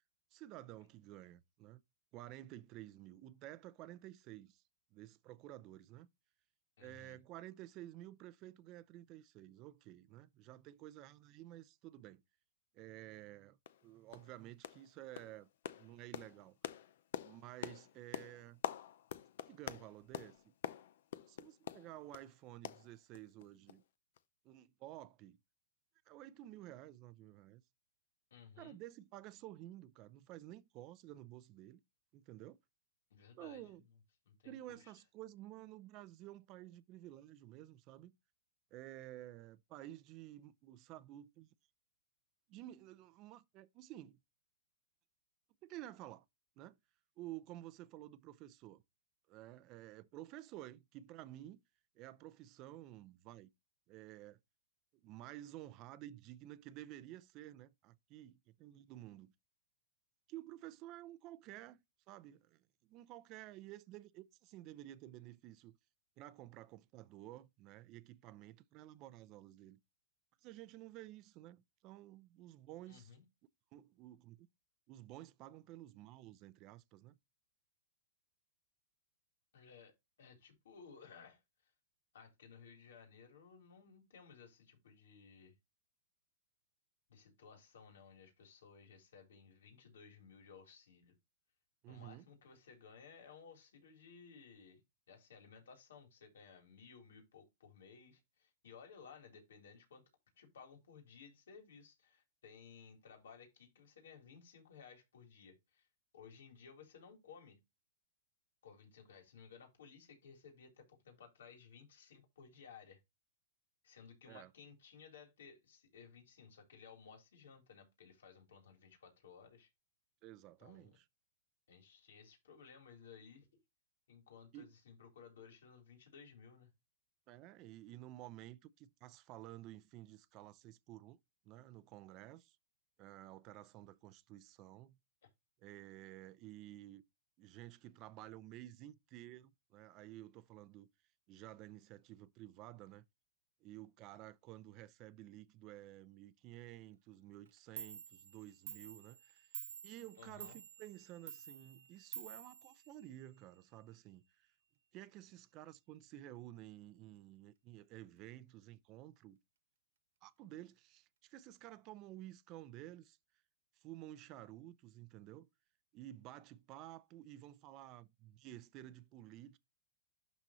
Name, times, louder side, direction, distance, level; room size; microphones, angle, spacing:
voice 1, 0.3-1.8 2.1-4.6 4.9-6.1 6.8-12.2 12.7-15.5 15.8-16.6 17.2-18.6 19.5-20.5 21.3-23.8 24.4-25.4 26.1-27.6 28.6-31.8 32.1-32.6 33.4-33.8 34.4-38.1 38.7-41.5 42.5-44.2 45.6-46.2 46.6-46.8 47.2-48.8 49.3-51.6 51.9-53.5 53.9-54.4 54.9-59.3 60.3-62.6 62.9-65.8 66.2-69.8 70.4-73.1 73.7-74.5 74.9-77.2 91.8-92.3 114.3-114.5 120.2-121.1 124.5-124.7 127.3-131.2 131.5-132.6 133.0-135.0 135.6-137.0 137.4-140.9 141.3-143.0 143.6-149.5 149.8-154.5 154.9-159.4 160.2-163.2 163.8-165.5 165.9-169.6, right 15 dB, 25° right, 0.5 m, -52 dB
voice 2, 6.8-7.2 28.3-28.8 33.1-33.6 34.3-34.9 72.9-73.2 79.5-79.9 80.2-81.7 82.1-85.5 87.1-91.1 91.9-94.8 95.1-100.0 100.4-105.9 106.1-107.6 108.6-113.0 113.8-119.7 120.6-121.0 121.7-123.5 124.1-126.7 150.2-150.6, left 6 dB, 85° left, 3.8 m, -58 dB
sound 1, 13.1-13.2 13.7-13.8 14.1-14.3 14.6-14.9 15.2-22.3 22.6-23.4 23.7-23.8 24.2-24.3, left 10 dB, 60° left, 0.6 m, -46 dB
Clock, 147.5-147.6 147.8-153.4, right 9 dB, 80° right, 0.5 m, -50 dB
12.0 x 4.0 x 3.1 m
supercardioid pair, 170°, 0 cm